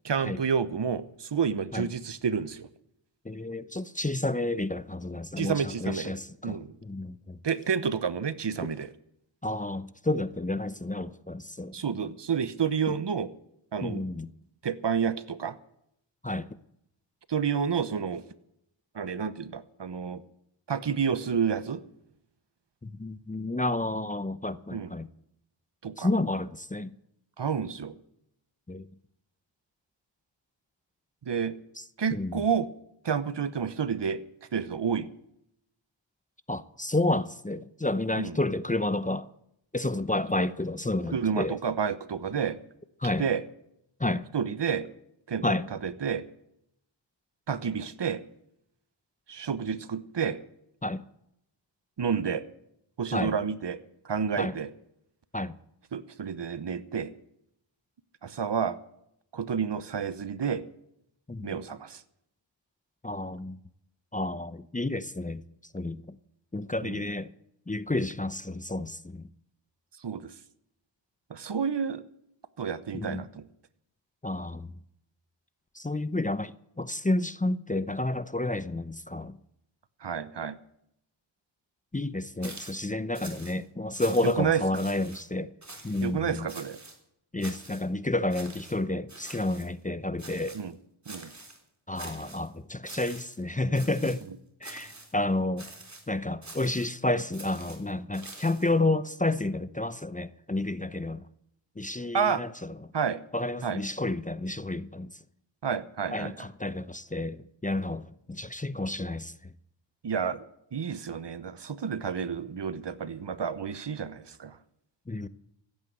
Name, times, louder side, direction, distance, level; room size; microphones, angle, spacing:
voice 1, 0.0-2.7 5.4-6.1 6.4-6.7 7.4-8.9 11.7-13.3 13.7-14.1 14.6-15.6 17.3-18.2 18.9-20.2 20.7-21.8 24.7-24.9 25.8-26.1 27.4-27.9 31.2-31.6 32.0-32.7 33.0-34.2 34.5-35.1 38.2-38.4 41.1-42.6 43.2-43.4 44.3-44.9 45.3-46.2 47.5-48.2 49.3-50.4 52.0-52.4 53.0-53.8 54.0-54.7 55.9-57.1 58.2-58.8 59.3-60.6 61.4-62.0 66.8-67.0 70.0-70.3 71.3-72.0 72.6-73.4 80.0-80.6 84.2-84.6 86.0-86.8 90.5-90.7 91.1-91.3 102.1-102.4 102.9-103.2 103.6-103.8 105.6-106.3 110.0-110.4 110.7-114.6, right 6 dB, 60° right, 1.0 m, -30 dB
voice 2, 3.2-7.4 9.4-11.7 13.8-14.3 16.2-16.5 22.8-25.1 26.0-26.9 28.7-28.8 32.1-32.4 36.5-39.3 39.7-41.6 43.0-43.2 44.0-44.3 45.4-45.7 50.8-51.0 53.1-53.3 54.4-54.5 55.3-55.5 61.3-61.6 63.0-63.6 64.1-65.4 65.7-66.0 66.5-67.3 67.7-69.3 72.9-73.2 74.2-74.7 75.8-79.4 81.9-85.5 85.8-86.5 87.3-90.6 91.9-94.2 94.6-95.7 96.1-101.2 101.8-102.7 103.3-105.1 106.1-109.3 115.1-115.3, left 2 dB, 15° left, 0.7 m, -30 dB
sound 1, 82.4-82.8 83.1-83.6 83.9-84.5 84.7-85.2 85.6-86.1 86.5-87.0 87.4-87.9 88.3-88.8 89.1-89.7 90.2-90.7 91.0-91.6 91.9-92.5 92.8-93.4 93.7-94.3 94.6-95.1 95.6-96.1 96.4-97.0 97.3-98.7, right 2 dB, 35° right, 3.7 m, -46 dB
16.0 x 8.9 x 8.0 m
cardioid pair, 45°, 48 cm